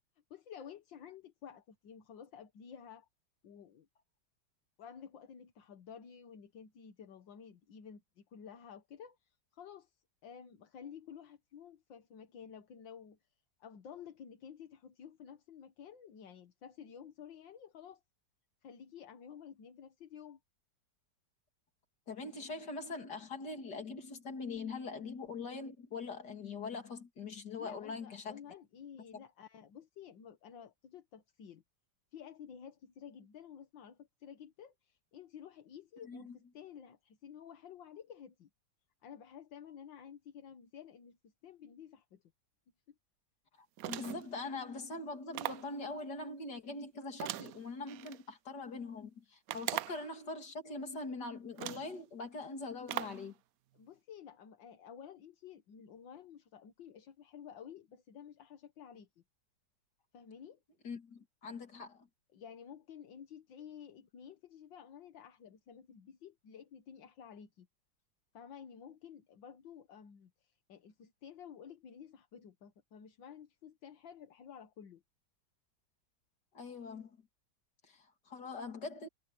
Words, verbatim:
بصي لو انت عندك وقت هتبقي مخلصه قبليها و... وعندك وقت انك تحضري وانك انت تنظمي الايفنتس دي كلها وكده، خلاص أم، خلي كل واحد فيهم في, في مكان. لو كان لو افضل لك انك انت تحطيهم في نفس المكان، يعني في نفس اليوم، سوري يعني، خلاص خليكي اعمليهم الاثنين في نفس اليوم. طب انت شايفة مثلا اخلي ال- اجيب الفستان منين؟ هل اجيبه اونلاين ولا يعني ولا فست... مش اللي هو لا اونلاين انا كشكل يعني اونلاين ايه، مثلا؟ لا بصي م- انا اديته التفصيل في اتيليهات كتيره جدا وناس معرفه كتيره جدا. انتي روحي قيسي مم. والفستان اللي هتحسي ان هو حلو عليكي هاتيه. انا بحس دايما ان انا عندي كده مثال ان الفستان بنتي صاحبته. بالظبط. انا بس انا برضه بيوترني قوي ان انا ممكن يعجبني كذا شكل وان انا ممكن احتار ما بينهم. فبفكر ان انا اختار الشكل مثلا من على من اونلاين وبعد كده انزل ادور عليه. بصي لا م- آه، اولا انتي من الاونلاين مش هت... ممكن يبقى شكل حلو قوي بس ده مش احلى شكل عليكي، فاهماني؟ مم. عندك حق. يعني ممكن انتي تلاقي اتنين فانتي شايفه الاولاني ده احلى بس لما تلبسي تلاقي اتنين تاني احلى عليكي، فاهمة؟ يعني ممكن برضو أم يعني الفستان زي ما بقولك بنيتي صاحبته، ف- ف- فمش معنى ان في فستان حلو يبقى حلو على كله. ايوه. خلاص بجد.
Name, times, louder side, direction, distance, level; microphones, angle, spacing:
voice 1, 0.3-3.1 3.4-3.9 4.8-9.9 10.2-13.2 13.6-18.0 18.6-20.4 27.6-31.6 32.1-38.5 39.0-42.2 42.9-43.0 53.7-59.1 60.1-60.6 62.3-67.7 68.3-75.0, left 8 dB, 80° left, 2.0 m, -52 dB
voice 2, 22.1-28.4 29.1-29.2 36.1-36.3 43.9-53.3 60.8-62.1 76.5-77.2 77.9-79.1, left 3 dB, 60° left, 3.2 m, -42 dB
sound 1, 43.8-44.3 45.3-45.7 47.2-48.2 49.5-50.1 51.0-51.1 51.6-51.9 52.9-53.3, right 14 dB, 75° right, 0.8 m, -40 dB
omnidirectional pair, 2.0 m